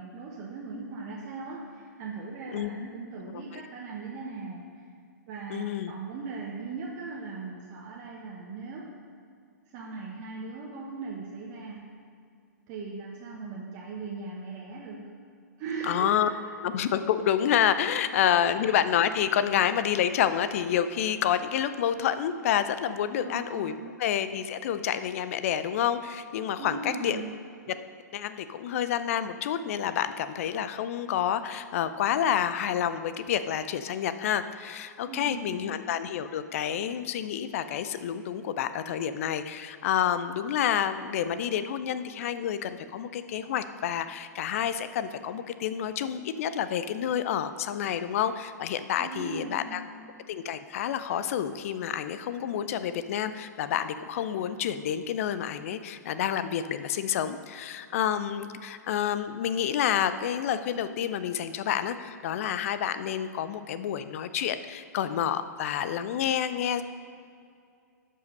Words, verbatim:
đố sự với người nước ngoài ra sao á, thành thử ra là Ừm, ảnh cũng tự biết cách phải làm như thế nào. Và Ừm. còn vấn đề duy nhất á là mình sợ ở đây là nếu sau này hai đứa có vấn đề gì xảy ra thì làm sao mà mình chạy về nhà mẹ đẻ được. Ờ, đúng rồi, cũng đúng ha. Ờ, như bạn nói thì con gái mà đi lấy chồng á, thì nhiều khi có những cái lúc mâu thuẫn và rất là muốn được an ủi vỗ về thì sẽ thường chạy về nhà mẹ đẻ, đúng không? Nhưng mà khoảng Đúng cách địa rồi. Nhật, Việt Nam thì cũng hơi gian nan một chút nên là bạn cảm thấy là không có, ờ, quá là hài lòng với cái việc là chuyển sang Nhật ha. Ô kê, mình Ừm. hoàn toàn hiểu được cái suy nghĩ và cái sự lúng túng của bạn ở thời điểm này. Ờ, đúng là để mà đi đến hôn nhân thì hai người cần phải có một cái kế hoạch và cả hai sẽ cần phải có một cái tiếng nói chung, ít nhất là về cái nơi ở sau này, đúng không? Và hiện tại Đúng thì bạn đang rồi. một cái tình cảnh khá là khó xử khi mà ảnh ấy không có muốn trở về Việt Nam và bạn thì cũng không muốn chuyển đến cái nơi mà ảnh ấy, à, đang làm việc để mà sinh sống. Ờm, ờm, mình nghĩ là cái lời khuyên đầu tiên mà mình dành cho bạn á, đó là hai bạn nên có một cái buổi nói chuyện cởi mở và lắng nghe nghe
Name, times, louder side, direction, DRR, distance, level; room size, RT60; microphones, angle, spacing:
voice 1, 0.0-4.8 5.3-8.9 9.7-11.9 12.7-15.1 15.6-16.5 17.9-18.6 23.2-24.0 26.6-27.3 35.1-35.8 49.0-50.0, right 4 dB, 35° right, -3 dB, 1.2 m, -39 dB
voice 2, 5.5-5.9 15.8-16.3 16.6-27.2 28.1-49.8 50.3-66.8, left 9 dB, 50° left, 12 dB, 0.6 m, -29 dB
11.5 x 5.5 x 5.5 m, 2.3 s
figure-of-eight pair, 110°, 10 cm